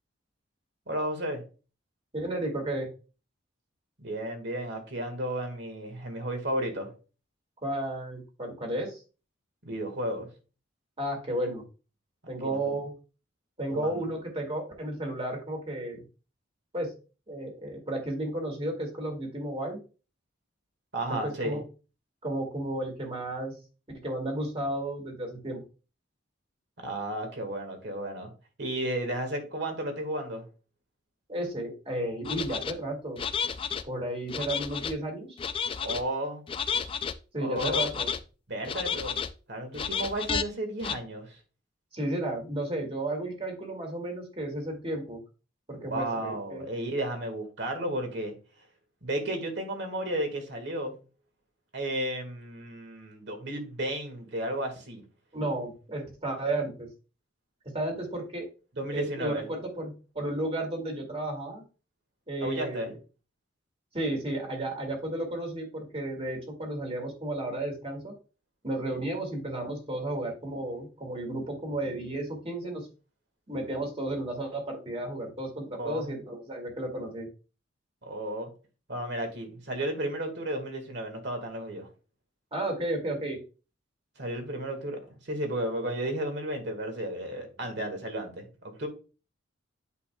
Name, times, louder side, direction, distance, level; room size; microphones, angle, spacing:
voice 1, 0.9-1.4 4.0-6.9 9.6-10.3 12.4-12.7 13.7-14.0 20.9-21.6 26.8-28.3 28.6-30.5 35.8-36.4 37.4-37.9 38.5-39.2 39.5-41.4 45.7-48.3 49.0-50.9 51.7-55.0 58.8-59.5 62.4-62.9 75.8-76.1 78.0-78.5 78.9-81.9 84.2-88.9, right 1 dB, 60° right, 1.8 m, -33 dB
voice 2, 2.1-2.9 7.6-9.0 11.0-11.6 12.3-12.9 13.6-16.0 16.7-16.9 17.3-19.8 21.1-21.6 22.2-23.5 24.0-25.6 31.3-33.2 33.8-35.4 37.3-38.1 41.9-45.2 45.7-46.7 55.3-56.9 57.7-58.5 58.9-61.6 62.3-63.0 63.9-68.1 68.6-72.9 73.5-77.3 82.5-83.4, right 1 dB, 30° right, 2.0 m, -33 dB
sound 1, 32.3-32.7 33.2-33.8 34.3-34.9 35.4-36.0 36.5-37.1 37.6-38.2 38.7-39.3 39.7-40.4 40.8-41.0, left 7 dB, 25° left, 0.4 m, -31 dB
8.2 x 5.9 x 2.3 m
head